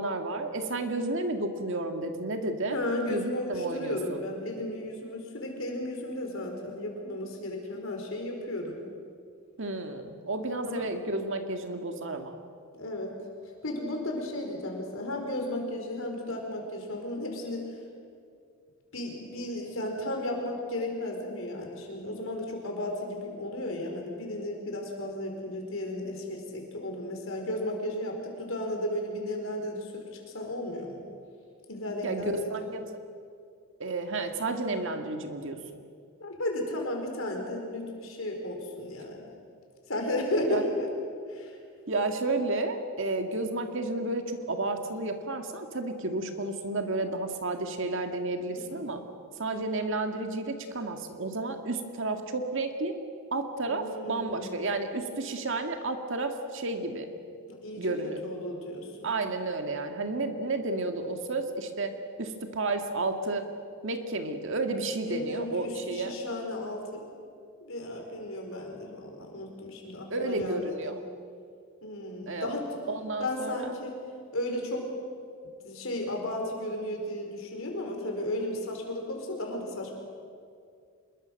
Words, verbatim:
var. E sen gözüne mi dokunuyorum dedin? Ne dedi? Ha, gözüme Gözünle mi okşturuyorum oynuyorsun? ben. Elimi yüzümü sürekli elim yüzümde zaten. Yapılmaması gereken her şeyi yapıyorum. Hmm. O biraz Ama evet göz makyajını bozar ama. evet. Peki burada bir şey diyeceğim mesela. Hem göz makyajı hem dudak makyajı var. Bunun hepsini bir, bir yani tam yapmak gerekmez değil mi yani? Şimdi o zaman da çok abartı gibi oluyor ya. Hani birini biraz fazla yapınca diğerini es geçsek de olur. Mesela göz makyajı yaptık. Dudağına da böyle bir nemlendirici sürüp çıksan olmuyor mu? İlla Ya göz nemlendirici. makyajı e, he, sadece nemlendirici mi diyorsun? Hadi tamam bir tane de lütfen bir şey olsun yani. Sen Ya Ya şöyle e, göz makyajını böyle çok abartılı yaparsan tabii ki ruj konusunda böyle daha sade şeyler deneyebilirsin ama sadece nemlendiriciyle çıkamazsın. O zaman üst taraf çok renkli, alt taraf bambaşka. Yani üstü şişhane, alt taraf şey gibi iyice kötü görünür. olur diyorsun. Aynen öyle yani. Hani ne, ne deniyordu o söz? İşte üstü Paris, altı Mekke miydi? Öyle bir şey deniyor Yok o üstü şeye. şişhane altı. Ya bilmiyorum ben de valla unuttum şimdi aklıma Öyle görünüyor. gelmedi. Hmm, Evet. daha Ondan ben sanki sonra öyle çok şey abartı görünüyor diye düşünüyorum ama tabii öyle bir saçmalık olursa daha da saçma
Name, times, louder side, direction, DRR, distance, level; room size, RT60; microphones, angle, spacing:
voice 1, 0.0-2.8 3.1-4.2 9.6-12.4 32.0-33.0 33.8-35.6 40.5-40.6 41.9-49.0 49.4-53.0 53.3-57.1 57.7-58.2 59.0-63.5 63.8-66.2 70.1-71.0 72.3-72.6 72.9-73.7, right 2 dB, 60° right, 6 dB, 2.0 m, -32 dB
voice 2, 2.7-8.8 10.6-10.9 12.7-13.2 13.6-17.7 18.9-31.0 31.7-32.5 36.2-39.3 39.9-40.9 41.3-41.6 48.5-48.9 53.7-54.5 57.5-59.1 65.1-67.0 67.6-70.9 71.8-72.7 73.2-74.0 74.3-74.9 75.6-79.9, left 1 dB, 65° left, 2 dB, 4.7 m, -34 dB
26.0 x 22.0 x 6.6 m, 2.3 s
head